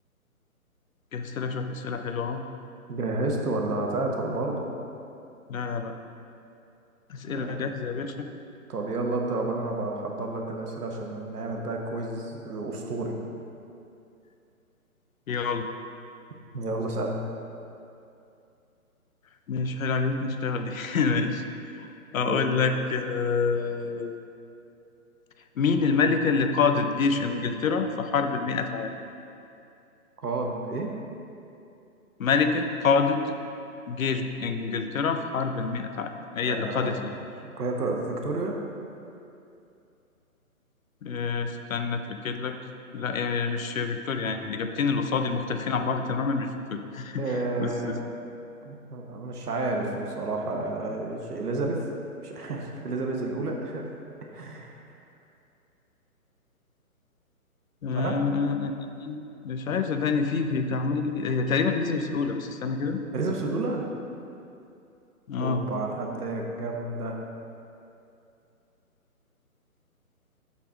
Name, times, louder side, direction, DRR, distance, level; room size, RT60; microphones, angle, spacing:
voice 1, 1.1-2.4 5.5-5.9 7.1-8.3 15.3-15.7 19.5-21.4 21.7-21.9 22.1-24.1 25.6-28.9 32.2-33.2 33.9-37.1 41.0-42.5 42.9-47.2 47.6-48.0 57.8-58.7 59.0-59.2 59.4-63.0 65.3-65.6, left 5 dB, 65° left, 7 dB, 0.6 m, -27 dB
voice 2, 2.9-4.7 7.3-7.7 8.7-13.2 16.5-17.2 22.1-22.5 30.2-30.9 36.4-37.1 37.4-38.6 47.2-48.0 48.6-51.8 52.2-53.9 54.3-54.8 57.8-58.2 63.1-63.9 65.4-67.2, right 2 dB, 85° right, 1 dB, 1.2 m, -30 dB
6.9 x 4.3 x 4.9 m, 2.7 s
hypercardioid pair, 160°, 45 cm